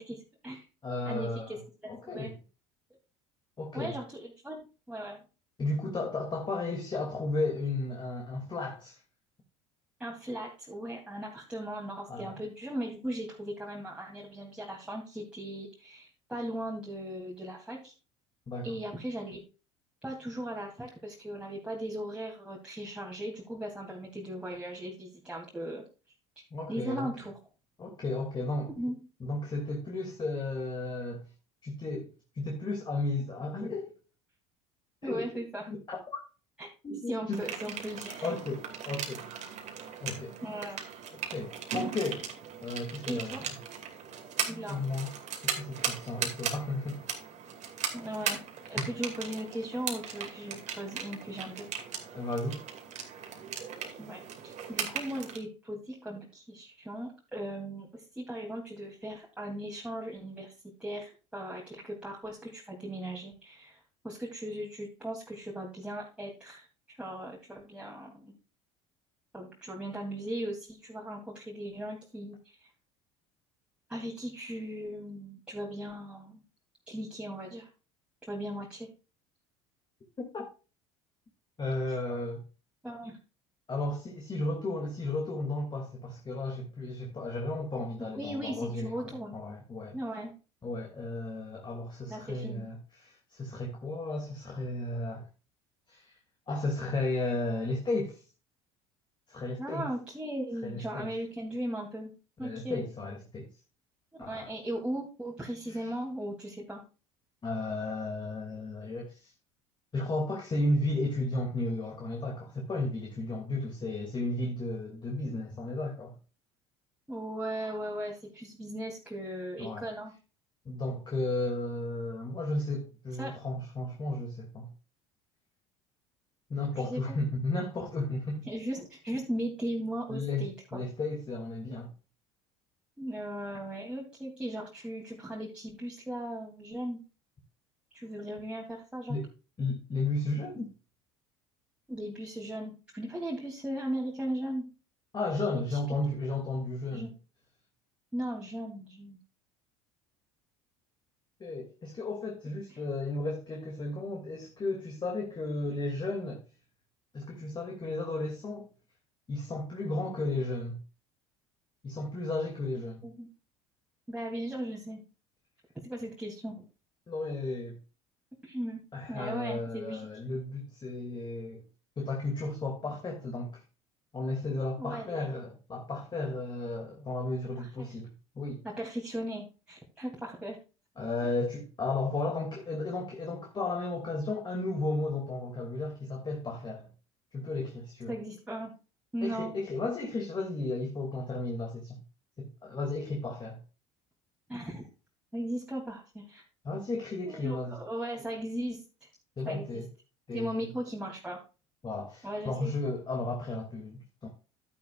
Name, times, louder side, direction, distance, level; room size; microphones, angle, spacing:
voice 1, 0.0-0.7 1.1-2.3 3.7-4.6 4.9-5.2 10.0-17.9 18.6-19.4 20.0-25.8 26.7-27.4 28.8-29.0 35.0-35.7 36.6-36.7 37.1-38.3 40.4-40.8 43.1-43.5 44.5-45.2 47.9-48.4 48.7-51.7 54.0-60.5 60.8-63.8 64.0-68.3 69.3-72.7 73.9-76.4 76.9-77.7 78.3-78.9 82.8-83.2 88.0-89.4 89.9-90.3 92.1-92.7 99.6-102.1 102.4-102.9 104.1-106.8 117.1-120.1 123.2-123.4 126.8-127.2 128.5-130.8 133.0-137.0 137.9-139.2 141.9-144.6 145.5-145.8 146.9-147.1 148.1-149.2 163.0-163.3 164.1-165.0 165.8-166.6 168.4-168.8 169.1-170.1 174.8-175.3 177.6-177.9 178.6-180.6 188.1-188.7 189.1-189.5 194.5-194.9 195.3-196.4 197.3-199.1 199.4-199.8 200.3-201.4 202.2-202.7, right 1 dB, 5° right, 3.0 m, -38 dB
voice 2, 0.8-1.6 1.9-2.3 3.6-4.0 5.6-9.0 12.1-12.4 18.5-18.7 26.5-27.1 27.8-28.7 29.2-31.3 31.6-33.9 35.0-35.4 35.7-36.2 36.8-37.4 38.2-39.5 40.0-40.4 41.3-42.3 42.6-43.4 44.7-45.1 45.4-47.1 48.8-48.9 52.1-52.6 80.2-80.5 81.6-82.4 83.7-90.0 90.6-95.2 95.9-96.1 96.5-98.2 99.3-99.9 100.6-101.1 102.4-103.5 104.2-104.5 105.7-105.9 107.4-109.3 109.9-116.1 119.6-119.9 120.6-124.7 126.5-128.5 130.1-131.9 139.1-139.3 139.6-140.7 145.1-147.1 151.4-156.4 157.1-158.7 159.3-160.8 161.8-163.0 167.1-167.8 168.9-171.6 172.0-173.6 174.1-178.6 181.0-186.9 187.3-188.2 189.2-192.0 192.4-193.6 196.6-197.8 199.4-199.9 200.3-200.7 201.8-204.3, left 2 dB, 30° left, 2.5 m, -34 dB
sound 1, 37.3-55.4, right 7 dB, 50° right, 2.3 m, -38 dB
11.5 x 9.9 x 2.5 m
hypercardioid pair, 65°, 16 cm